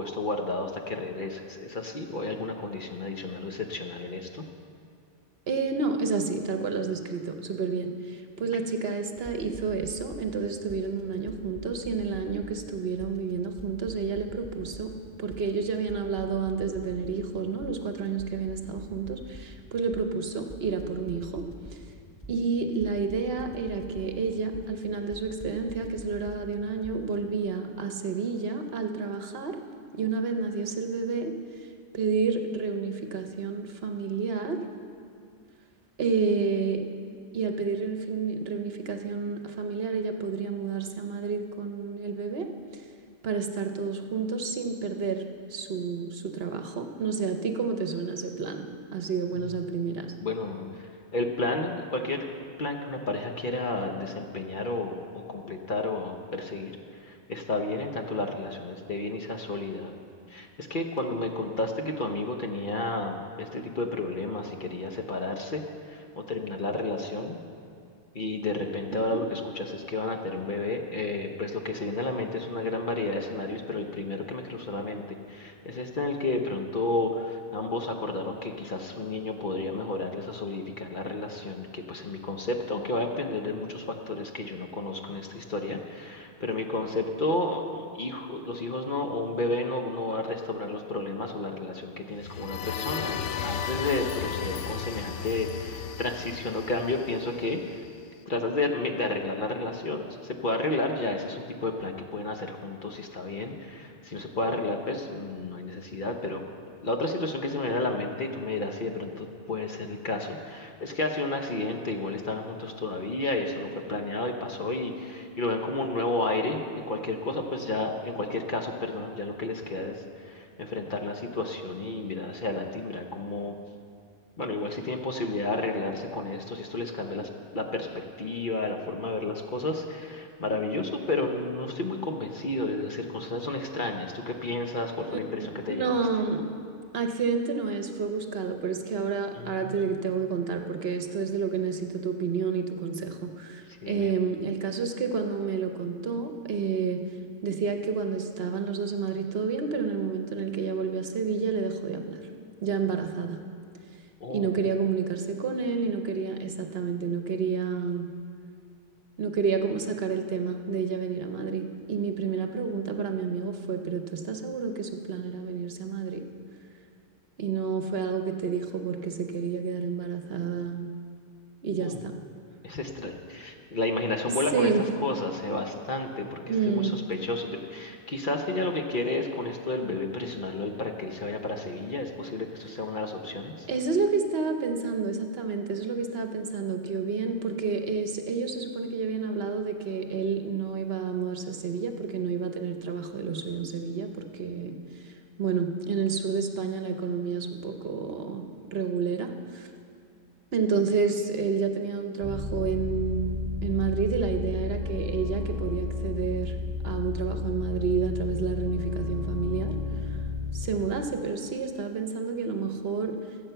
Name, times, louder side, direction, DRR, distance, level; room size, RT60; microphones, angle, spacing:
voice 1, 0.0-4.4 8.5-8.6 49.4-49.5 50.2-52.2 52.6-56.7 57.0-60.0 60.3-67.4 68.1-97.8 98.3-106.4 106.8-123.6 124.4-136.0 139.3-140.0 143.7-144.1 154.2-154.6 171.8-172.0 172.6-174.7 175.0-183.7, left 2 dB, 50° left, 4 dB, 1.0 m, -32 dB
voice 2, 5.5-14.9 15.2-21.4 21.7-21.8 22.3-29.6 29.9-31.3 31.9-34.6 36.0-36.8 37.3-42.8 43.2-45.2 45.5-50.1 69.1-69.2 135.1-136.5 136.9-147.0 147.4-152.2 152.6-153.4 154.3-158.1 159.2-166.2 167.4-170.9 171.6-172.2 174.5-174.8 176.4-177.0 183.7-195.1 195.4-199.7 200.5-206.5 206.8-209.8 210.1-210.2 210.5-213.2, right 5 dB, 60° right, 6 dB, 1.0 m, -30 dB
sound 1, 9.2-27.4, right 1 dB, 20° left, 0.4 m, -47 dB
sound 2, 92.1-97.9, left 8 dB, 75° left, 0.9 m, -35 dB
sound 3, 202.2-210.7, left 4 dB, 35° right, 1.9 m, -32 dB
13.5 x 7.7 x 6.8 m, 2.3 s
omnidirectional pair, 1.2 m